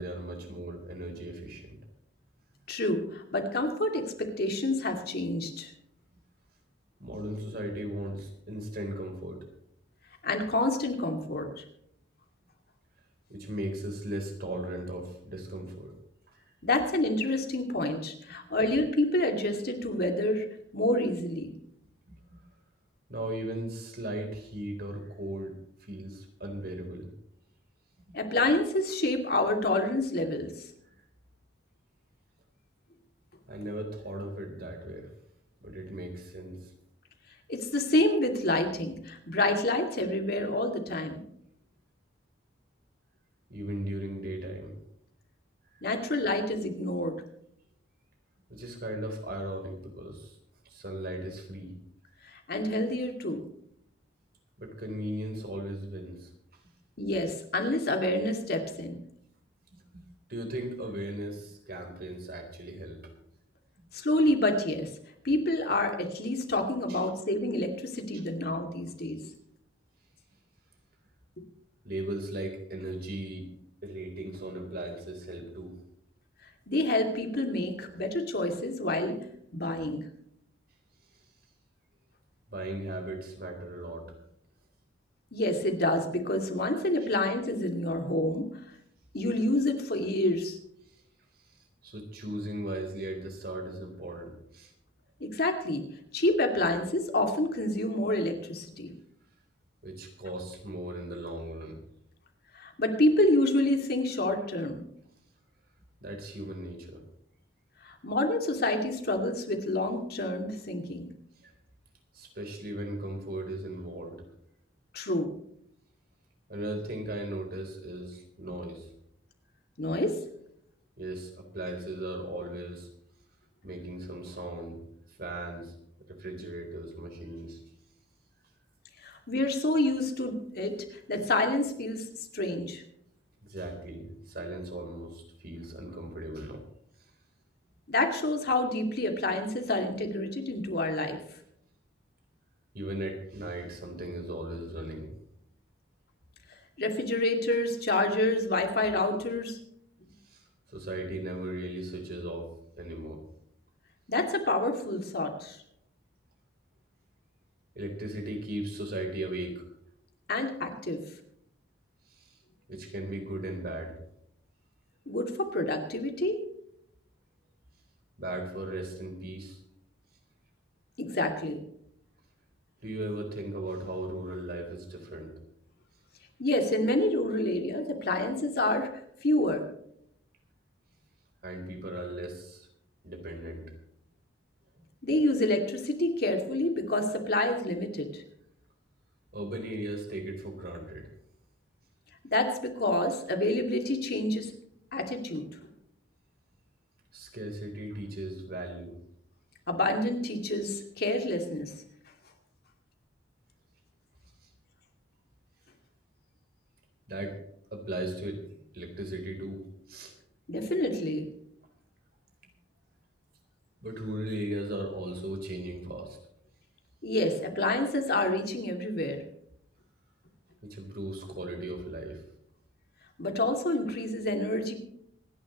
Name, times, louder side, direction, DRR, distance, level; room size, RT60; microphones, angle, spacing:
voice 1, 0.0-1.8 7.0-9.4 13.3-15.9 16.3-16.4 22.3-22.4 23.1-25.5 25.8-27.1 33.5-35.1 35.6-36.7 43.5-44.7 45.7-45.8 48.5-50.4 50.6-51.7 54.6-56.3 59.7-59.8 60.3-63.0 63.8-63.9 66.9-67.0 71.8-73.5 73.8-75.8 82.5-84.2 90.9-91.0 91.8-94.7 99.8-101.8 106.0-107.0 111.4-111.5 112.1-114.2 116.5-118.9 121.0-122.9 123.6-124.8 125.1-125.7 126.1-127.6 133.4-136.6 142.7-145.1 150.2-152.5 152.8-153.2 157.7-159.6 162.1-162.4 162.7-164.0 168.2-169.6 172.8-175.3 181.4-182.7 183.0-183.7 189.3-191.1 197.1-198.9 204.4-204.5 207.1-207.4 207.7-210.1 213.8-216.2 220.6-222.2, right 1 dB, 55° right, 3 dB, 4.0 m, -37 dB
voice 2, 2.7-5.7 10.2-11.5 16.6-20.4 20.7-21.5 28.1-30.5 37.5-41.2 45.8-47.2 52.3-53.5 57.0-59.0 63.9-64.9 65.2-69.2 76.7-79.3 79.5-80.0 85.3-88.5 89.1-90.6 95.2-95.9 96.1-98.9 102.5-104.8 107.8-111.1 114.9-115.4 119.8-120.2 129.0-132.1 132.3-132.8 137.9-141.2 146.8-149.6 154.1-155.6 160.3-161.0 165.1-166.4 171.0-171.6 176.4-178.9 179.2-179.7 185.0-188.2 192.2-194.5 194.9-195.5 199.7-201.7 210.5-211.3 217.0-219.2 223.2-224.7, left 1 dB, 55° left, 4 dB, 2.6 m, -28 dB
26.5 x 11.0 x 3.2 m, 0.72 s
head